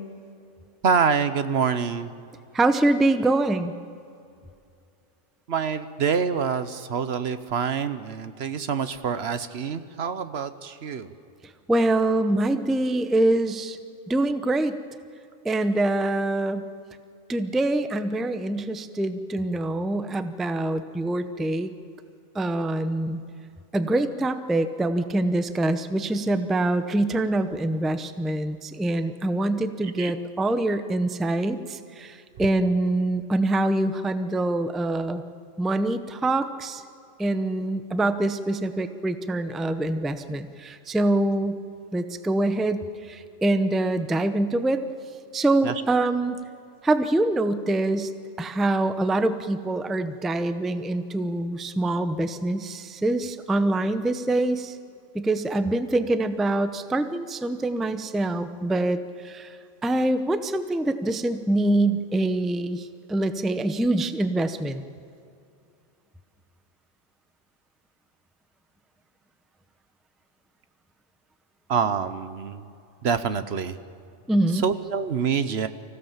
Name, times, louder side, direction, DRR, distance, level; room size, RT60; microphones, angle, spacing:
voice 1, 0.8-2.1 5.5-11.1 29.8-30.1 45.6-45.7 71.7-72.7 73.0-73.8 74.5-75.7, right 6 dB, 60° right, 11 dB, 1.0 m, -26 dB
voice 2, 2.5-3.7 11.7-13.8 14.1-14.7 15.4-16.6 17.3-21.7 22.3-23.2 23.7-35.2 35.6-36.8 37.2-41.6 41.9-44.8 45.3-46.4 46.8-48.1 48.4-54.8 55.1-59.6 59.8-64.8 74.3-74.6, right 2 dB, ahead, 10 dB, 0.6 m, -25 dB
25.0 x 16.0 x 7.3 m, 2.5 s
omnidirectional pair, 1.3 m